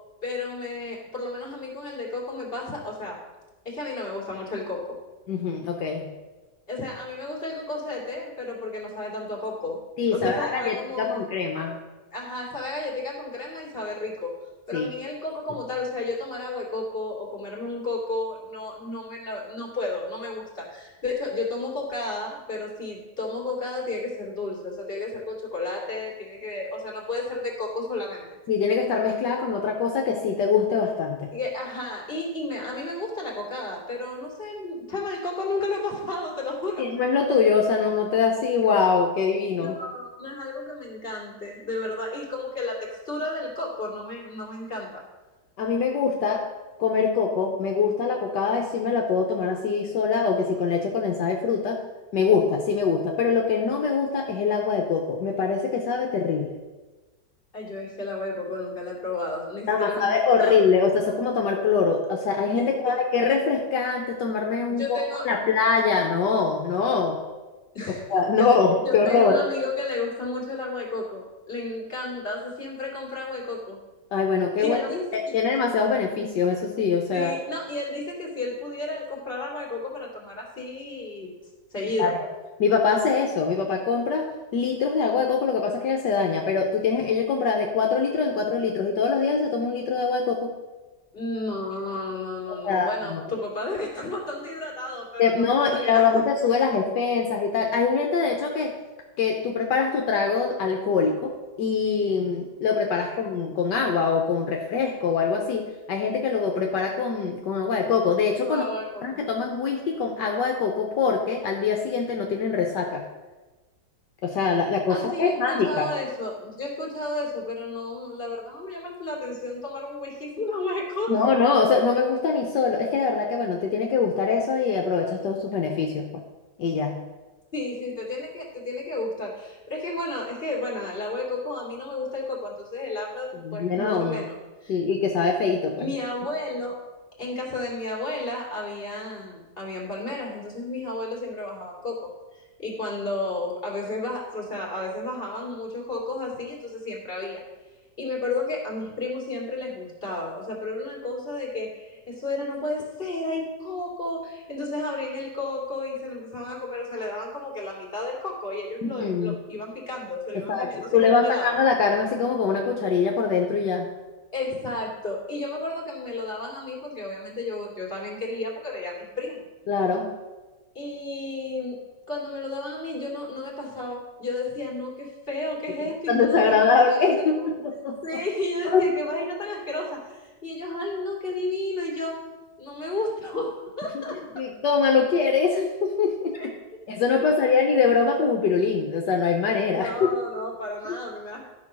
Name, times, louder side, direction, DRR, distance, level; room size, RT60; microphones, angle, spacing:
voice 1, 0.2-3.2 3.6-4.9 6.7-9.8 10.1-11.2 12.1-14.3 14.7-28.3 31.3-36.8 39.6-45.0 57.5-60.1 60.4-60.6 62.5-62.9 64.7-65.5 67.7-68.0 68.4-68.5 68.8-73.8 74.6-75.3 77.1-81.3 81.7-82.1 91.1-96.2 103.1-103.2 108.5-109.0 114.9-121.3 127.5-134.8 135.8-136.8 137.2-147.4 148.0-161.5 164.3-169.4 170.7-171.8 172.1-177.6 178.0-182.2 182.6-184.4 186.3-186.5 187.2-187.4 189.7-191.4, left 2 dB, 30° left, -3 dB, 2.6 m, -32 dB
voice 2, 5.3-6.1 10.0-11.8 14.7-14.9 28.5-31.3 36.8-39.8 45.6-46.5 46.8-51.8 52.1-56.6 59.7-67.2 68.1-69.4 74.1-74.9 75.1-77.4 82.0-82.2 82.6-90.5 92.6-93.2 95.2-98.7 99.2-108.6 109.0-113.0 114.2-115.9 121.1-126.2 126.6-127.0 133.4-134.3 134.7-135.9 158.8-159.4 160.3-163.9 169.7-170.2 176.1-178.2 178.6-178.9 184.1-186.4 186.9-189.9, left 5 dB, 75° left, 2 dB, 1.4 m, -23 dB
12.0 x 4.6 x 6.1 m, 1.2 s
omnidirectional pair, 1.9 m